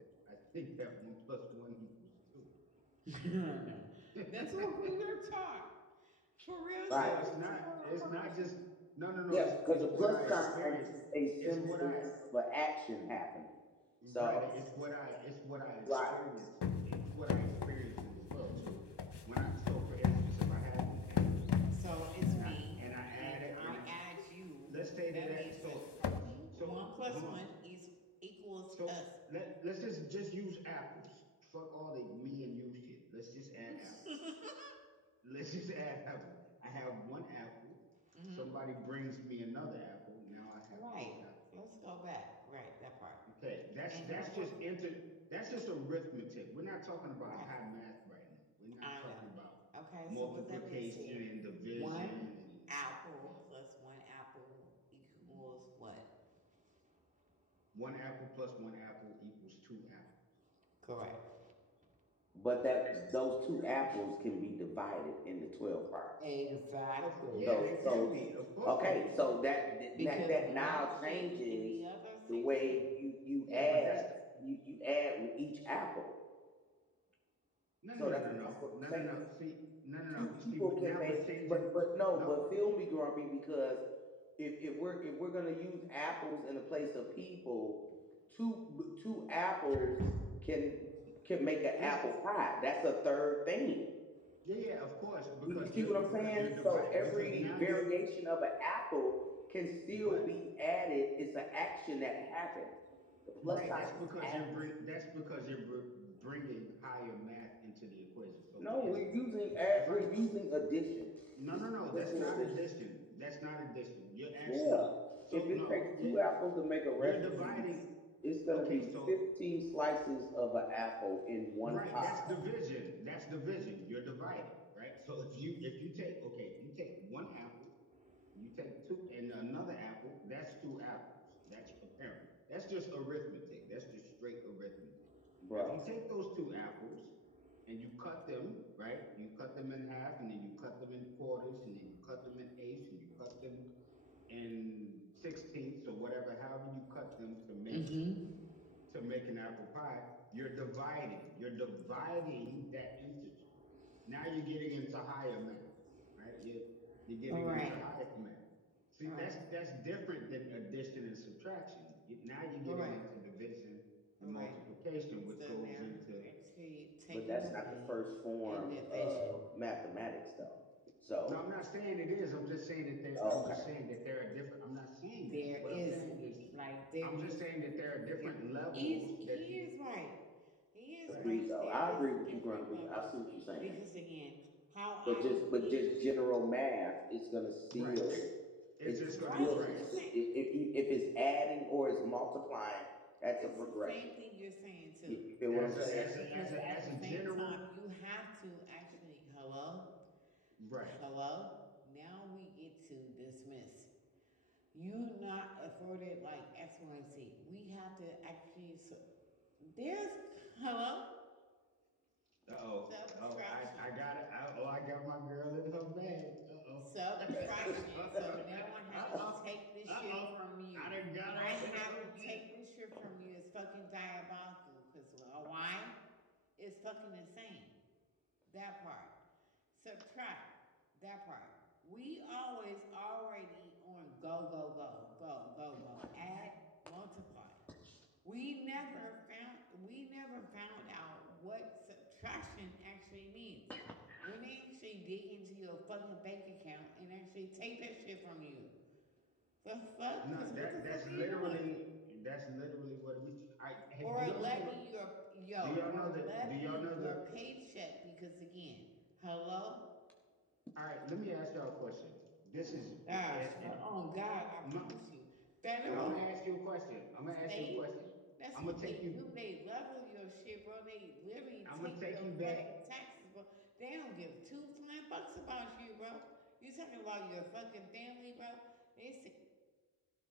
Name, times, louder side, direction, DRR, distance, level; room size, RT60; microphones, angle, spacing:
voice 1, 0.3-2.1 2.3-2.5 4.1-4.9 7.0-8.5 9.0-10.9 11.4-12.0 14.0-16.5 16.9-18.8 19.3-21.6 22.3-23.8 24.7-25.8 26.2-26.7 27.1-27.4 28.7-28.9 29.3-33.9 35.2-36.4 36.6-37.8 38.3-41.3 43.4-45.0 45.3-49.5 50.1-52.7 53.3-53.5 55.2-55.4 57.7-60.0 67.0-69.2 73.5-74.0 74.3-74.4 77.8-79.5 79.8-81.7 82.1-82.3 89.8-89.9 91.8-92.0 94.4-97.8 99.9-100.2 103.4-109.0 109.9-110.0 111.4-114.8 115.3-116.1 117.0-117.8 118.5-119.1 121.6-127.7 128.3-131.0 131.4-132.2 132.5-134.9 135.5-137.0 137.7-143.6 144.3-147.8 148.9-150.0 150.3-153.3 154.1-155.6 156.2-156.6 157.1-158.4 158.9-163.8 164.2-166.2 171.3-176.3 177.0-179.6 181.1-181.3 187.7-188.0 188.8-189.8 195.5-197.6 200.6-201.0 212.5-216.8 217.6-218.6 218.9-219.3 219.9-220.3 220.7-222.4 223.0-223.1 236.2-236.5 238.9-239.0 250.2-253.3 253.6-254.7 255.6-257.1 260.8-262.2 262.4-263.7 264.6-264.8 265.9-268.1 268.5-269.2 271.6-272.6, equal, 40° right, -2 dB, 3.3 m, -45 dB
voice 2, 2.3-5.7 6.0-8.6 18.1-18.6 21.7-22.8 23.2-24.7 25.1-27.9 28.2-29.0 33.5-34.8 38.1-38.5 40.3-41.2 41.5-43.2 43.9-44.5 47.2-47.5 48.8-49.3 49.7-51.2 51.7-52.3 52.7-56.1 56.5-57.0 60.4-60.5 60.8-61.5 62.7-63.0 66.2-67.5 70.0-72.8 89.7-90.1 91.1-91.3 94.2-94.5 102.9-103.5 106.2-106.3 108.3-108.4 109.5-109.6 111.3-111.4 118.2-118.4 121.3-121.7 124.8-125.0 127.9-128.6 131.4-132.1 135.0-135.7 137.2-137.8 142.0-142.3 143.1-144.5 145.1-145.3 147.5-149.1 150.4-150.5 153.5-154.3 155.8-156.4 156.9-157.8 159.0-159.4 162.6-163.0 164.2-164.7 165.4-168.0 168.4-169.4 175.2-177.4 177.9-178.3 178.7-180.2 180.7-183.1 183.6-184.3 184.7-185.8 189.1-190.1 193.4-195.2 196.2-199.8 200.8-201.5 201.8-203.9 204.3-209.1 209.6-211.0 212.9-213.1 213.4-213.9 216.9-220.9 221.3-226.0 226.6-227.7 228.5-229.1 229.8-230.4 231.0-231.5 231.8-236.6 236.8-237.5 238.2-243.6 244.2-248.7 249.6-251.6 254.0-258.9 259.2-259.8 262.5-266.2 267.5-267.8 268.4-276.2 276.6-279.3, right 1 dB, 20° right, 1 dB, 2.7 m, -47 dB
voice 3, 9.3-10.8 11.1-11.9 12.3-13.5 14.1-14.4 15.9-16.2 62.3-66.2 67.5-68.1 68.7-71.7 72.3-74.1 74.4-76.1 78.0-78.2 78.9-79.1 80.2-80.3 80.6-81.2 81.5-83.9 84.4-87.8 88.3-89.9 90.5-90.9 91.2-93.9 95.5-99.2 99.5-102.7 103.4-103.9 104.2-104.4 108.6-111.1 111.9-112.5 114.5-114.9 115.3-117.1 118.2-122.3 135.4-135.8 167.1-170.5 171.0-171.4 173.2-173.4 181.2-183.8 185.1-188.3 188.8-189.0 189.4-189.6 189.9-192.9 193.2-194.1 195.1-196.0 217.3-217.8 218.1-218.3 219.1-219.2 237.8-238.0 243.7-243.8 244.1-244.4, left 1 dB, 5° left, -1 dB, 1.7 m, -37 dB
sound 1, 16.6-23.1 23.8-23.9 24.2-24.4 24.8-24.9 25.5-25.6 25.8-26.2, left 5 dB, 90° left, 0.9 m, -37 dB
16.5 x 13.5 x 3.9 m, 1.5 s
wide cardioid pair, 75°, 39 cm